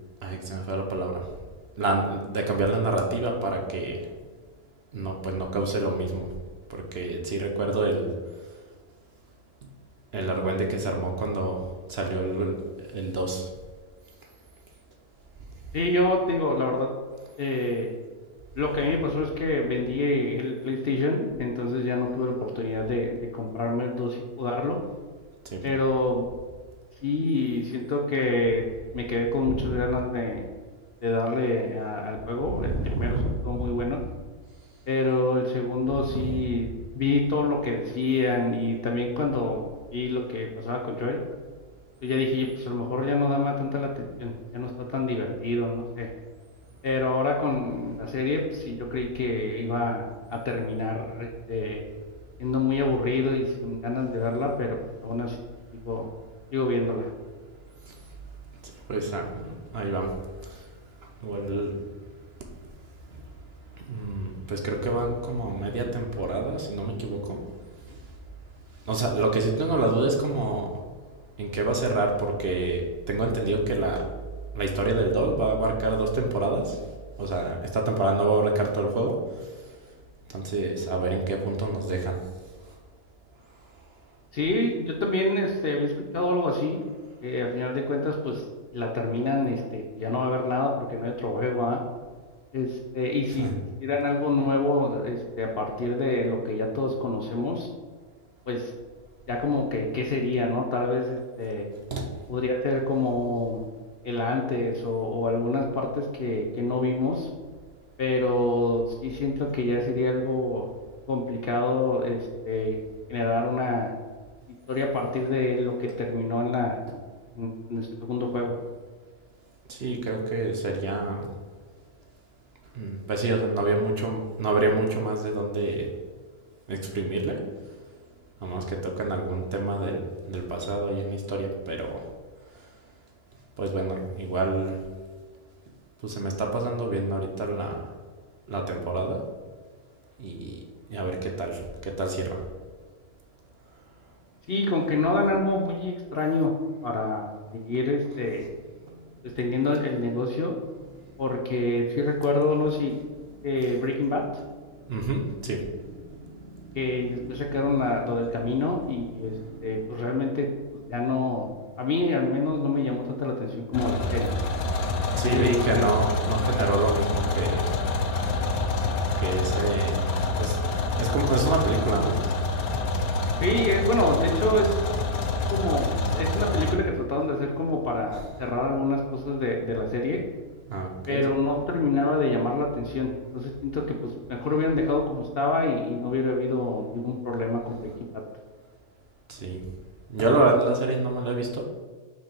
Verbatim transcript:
Ay, se me fue la palabra. La, de cambiar la narrativa para que no, pues no cause lo mismo. Porque sí recuerdo el, el argüende que se armó cuando salió el, el dos. Y yo digo, la verdad, eh, lo que a mí me pasó es que vendí el PlayStation, entonces ya no tuve la oportunidad de, de comprarme el dos y jugarlo. Sí. Pero sí siento que me quedé con muchas ganas de, de darle a, al juego. El primero estuvo muy bueno, pero el segundo sí vi todo lo que decían, y también cuando vi lo que pasaba con Joel, pues ya dije, pues a lo mejor ya no da más tanta la atención, ya no está tan divertido, no sé. Pero ahora con la serie, pues sí, yo creí que iba a terminar este, siendo muy aburrido y sin ganas de verla, pero aún así sigo, sigo viéndola. Pues ah, ahí vamos. Igual, pues creo que van como media temporada, si no me equivoco. O sea, lo que sí tengo la duda es como en qué va a cerrar, porque tengo entendido que la, la historia del dos va a abarcar dos temporadas. O sea, esta temporada no va a abarcar todo el juego. Entonces, a ver en qué punto nos dejan. Sí, yo también este, he escuchado algo así, que al final de cuentas pues la terminan, este, ya no va a haber nada porque no hay otro juego, ¿eh? este, y si tiran algo nuevo este, a partir de lo que ya todos conocemos, pues ya como que qué sería, ¿no? Tal vez este, podría ser como el antes o, o algunas partes que, que no vimos, pero sí siento que ya sería algo complicado este, generar una historia a partir de lo que terminó en, la, en el segundo juego. Sí, creo que sería, pues sí, o sea, no había mucho, no habría mucho más de dónde exprimirle, a menos que toquen algún tema del, del pasado y en la historia, pero pues bueno, igual pues se me está pasando bien ahorita la, la temporada y, y a ver qué tal, qué tal cierra. Sí, con que no hagan algo muy extraño para seguir este, extendiendo el negocio, porque sí recuerdo, no sé si eh, Breaking Bad, uh-huh, sí, que después sacaron la, lo del camino y este, pues realmente ya no, a mí al menos no me llamó tanta la atención como la serie. Sí, vi que no, no generó lo mismo que, que ese, es, es como, es una película, ¿no? Sí, bueno, de hecho es como, es una película que trataron de hacer como para cerrar algunas cosas de, de la serie, ah, okay, pero no terminaba de llamar la atención. Entonces siento que pues mejor hubieran dejado como estaba y, y no hubiera habido ningún problema con Breaking Bad. Sí, yo la verdad la serie no me la he visto,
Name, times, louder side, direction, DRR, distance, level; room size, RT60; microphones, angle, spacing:
voice 1, 0.2-1.2 1.8-4.0 4.9-6.3 6.7-8.1 10.1-11.6 11.9-12.5 12.8-13.5 25.5-25.6 29.4-29.7 32.5-33.8 36.1-36.3 58.9-60.1 61.2-61.8 63.9-67.4 68.9-70.7 71.4-72.8 73.1-74.1 74.5-76.8 77.2-79.2 80.3-82.2 93.3-93.6 101.9-102.1 116.9-117.0 119.7-121.3 122.7-125.9 126.7-127.4 128.4-130.0 130.3-132.0 133.6-134.8 136.0-137.8 138.5-139.2 140.2-140.6 140.9-141.6 142.0-142.4 148.9-149.0 154.9-157.7 158.2-158.7 158.9-159.9 161.7-161.9 165.2-167.6 169.2-170.0 170.4-170.6 171.0-172.2 178.1-178.3 180.7-181.2 189.3-189.6 190.1-191.6, right 2 dB, 50° right, 2 dB, 0.9 m, -27 dB
voice 2, 15.7-16.9 17.4-17.9 18.6-24.8 25.6-26.3 27.0-28.7 28.9-30.4 31.0-33.2 33.4-34.0 34.9-36.7 36.9-39.6 39.9-41.2 42.0-46.1 46.8-51.8 52.4-54.8 55.0-55.4 55.7-56.1 56.5-57.1 84.3-86.8 87.2-88.4 88.7-91.8 92.5-93.5 93.8-97.7 98.5-98.7 99.3-101.6 102.3-103.6 104.0-107.3 108.0-110.7 111.1-112.8 113.1-113.9 114.7-116.8 117.4-118.6 144.5-146.5 146.8-148.5 149.2-150.6 151.2-152.9 153.4-154.4 156.8-159.4 159.6-160.5 160.9-161.5 161.8-164.3 165.1-165.9 173.4-174.9 175.5-180.2 181.1-187.9, left 2 dB, 55° left, 2 dB, 0.7 m, -27 dB
sound 1, 163.7-176.8, left 2 dB, 80° left, 1.2 m, -26 dB
6.0 x 4.6 x 4.4 m, 1.5 s
omnidirectional pair, 1.5 m